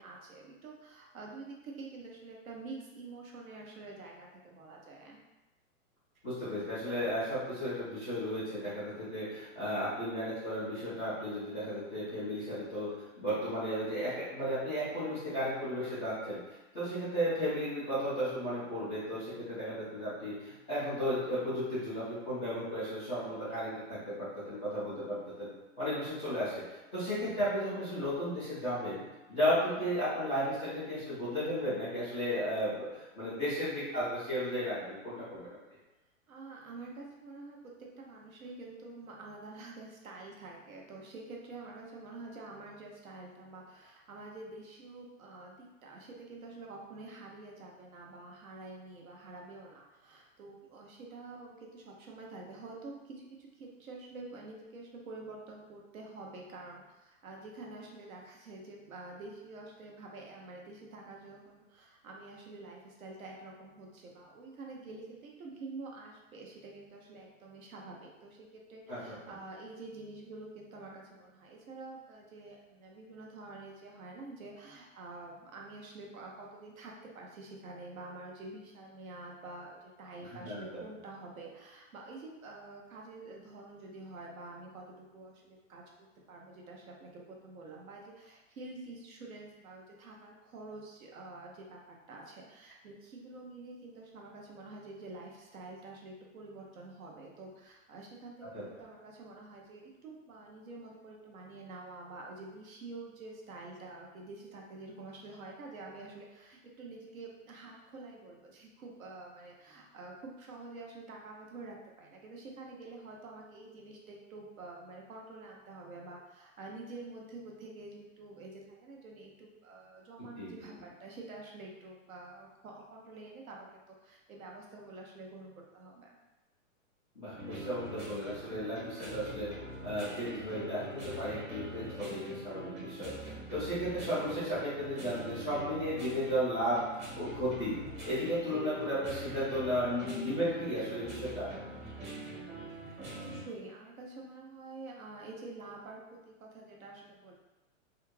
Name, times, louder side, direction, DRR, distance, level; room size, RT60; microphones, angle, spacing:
voice 1, 0.0-5.2 36.3-126.2 142.8-147.3, right 3 dB, 85° right, -1 dB, 0.9 m, -48 dB
voice 2, 6.2-12.9 13.2-16.4 16.7-25.5 25.8-26.6 26.9-29.0 29.3-35.6 68.9-69.1 80.3-80.8 98.5-98.6 120.2-120.5 127.1-129.5 129.8-137.8 138.0-141.5, equal, 5° right, -14 dB, 0.3 m, -34 dB
sound 1, 127.4-143.4, right 1 dB, 35° right, 1.0 m, -43 dB
2.5 x 2.3 x 3.1 m, 1.1 s
hypercardioid pair, 155°, 40 cm